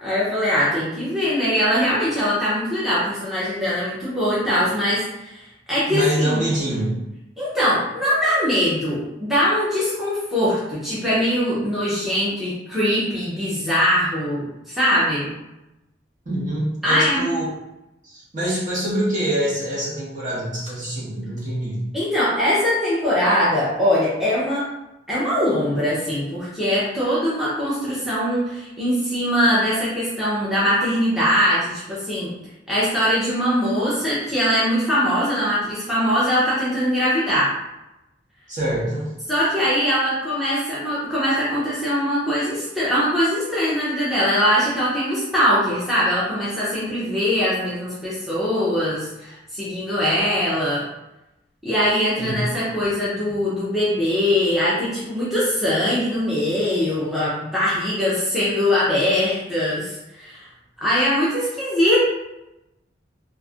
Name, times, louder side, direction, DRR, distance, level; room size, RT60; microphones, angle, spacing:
voice 1, 0.0-6.5 7.4-15.3 16.8-17.3 21.9-24.7 25.1-32.3 32.7-37.5 39.3-50.8 51.6-60.5 60.8-62.0, equal, ahead, -10 dB, 0.6 m, -22 dB
voice 2, 5.9-6.9 16.2-17.5 18.0-21.8 25.6-25.7 38.5-39.1 52.2-52.5, right 1 dB, 40° right, -7 dB, 1.1 m, -25 dB
3.1 x 2.4 x 2.3 m, 0.95 s
head